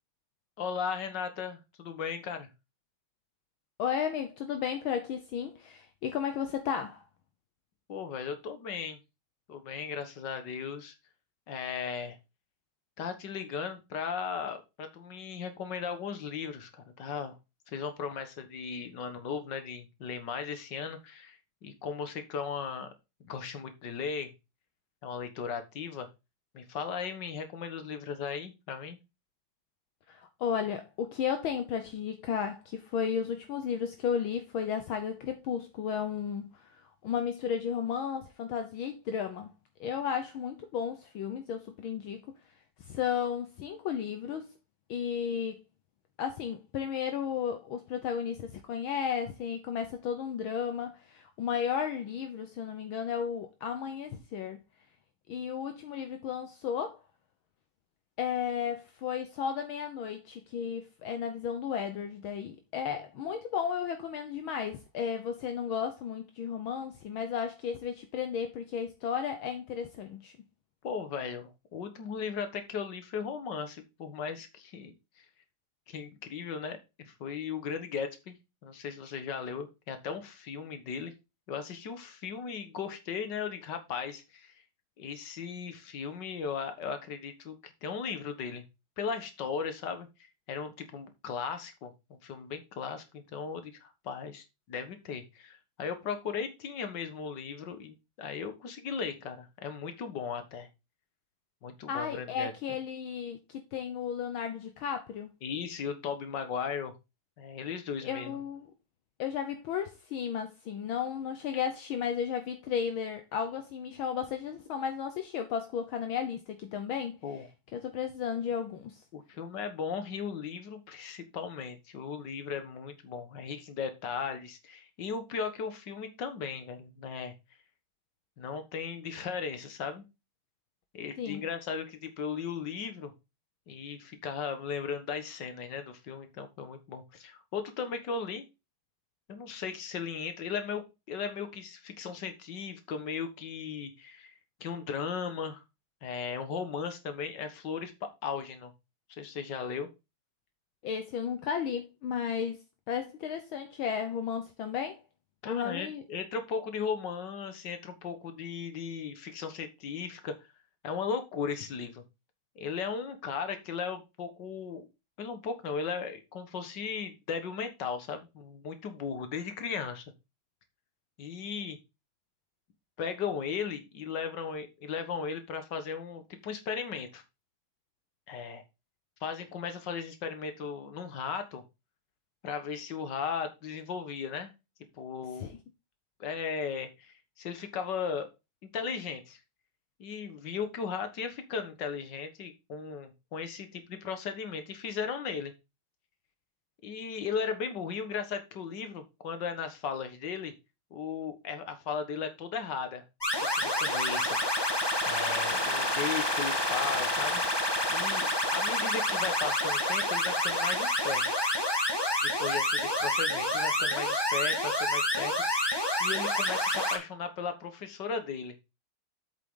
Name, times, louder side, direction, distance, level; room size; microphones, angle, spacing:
voice 1, 0.6-2.5 7.9-9.0 9.5-10.9 11.5-12.2 13.0-17.4 17.7-22.9 23.2-24.3 25.0-26.1 26.5-29.0 70.8-74.9 75.9-76.8 77.1-78.4 78.6-81.1 81.5-84.5 85.0-88.6 89.0-90.1 90.5-91.9 92.2-100.7 101.6-102.5 105.4-106.9 107.4-108.4 117.2-117.5 119.1-127.3 128.4-130.0 130.9-133.1 133.7-138.5 139.3-144.3 144.6-145.6 146.0-147.9 148.2-148.7 149.1-149.9 155.4-160.4 160.8-162.0 162.6-164.9 165.2-170.0 171.2-171.8 173.0-177.2 178.3-178.6 179.2-181.6 182.4-184.5 184.9-185.5 186.2-188.3 188.6-189.4 190.0-195.5 196.8-200.5 200.9-203.0 203.5-204.8 205.1-207.4 207.9-211.2 212.4-218.6, left 6 dB, 55° left, 1.9 m, -36 dB
voice 2, 3.8-7.0 30.1-39.5 39.8-42.3 42.8-44.5 44.9-45.6 46.2-54.6 55.3-57.0 58.2-70.3 101.9-105.3 108.0-108.7 109.2-117.2 117.7-119.0 131.2-131.5 150.8-152.6 152.9-155.0 155.4-156.0 185.4-185.5, left 8 dB, 75° left, 1.7 m, -34 dB
sound 1, 203.2-217.0, left 1 dB, 15° left, 1.4 m, -28 dB
8.2 x 6.6 x 3.8 m
omnidirectional pair, 2.3 m